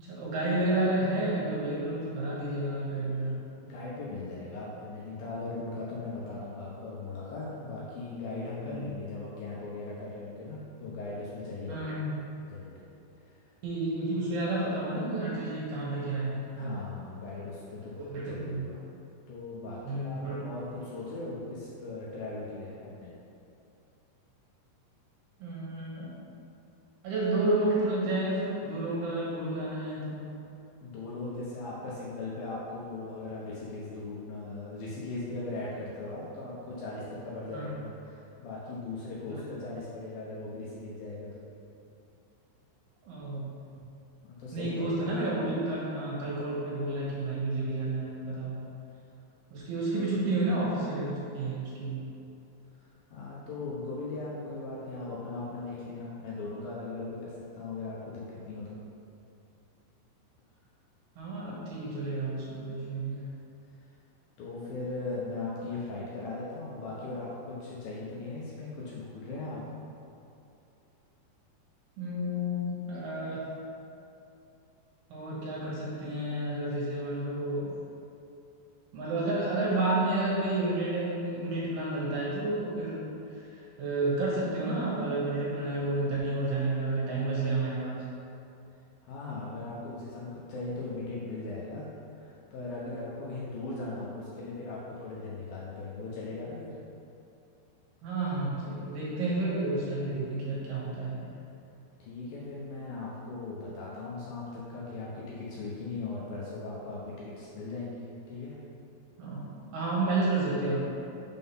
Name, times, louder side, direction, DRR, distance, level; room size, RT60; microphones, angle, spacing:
voice 1, 0.0-3.4 8.6-8.9 11.7-12.2 13.6-16.8 18.0-18.6 19.8-20.4 25.4-26.1 27.0-30.2 37.5-37.7 39.3-39.4 43.0-43.5 43.8-43.9 44.5-48.6 49.5-52.0 61.2-63.3 72.0-73.4 75.1-77.7 78.9-83.0 83.3-88.0 98.0-101.3 109.2-109.4 109.7-110.8, right 2 dB, 70° right, -6 dB, 3.0 m, -31 dB
voice 2, 3.6-11.9 12.5-12.8 16.5-18.8 19.3-23.1 30.8-41.4 44.2-45.0 53.1-58.8 64.4-69.6 89.0-91.9 92.1-96.8 102.0-108.6, left 3 dB, 75° left, -6 dB, 2.2 m, -38 dB
6.7 x 3.8 x 5.5 m, 2.7 s
omnidirectional pair, 5.1 m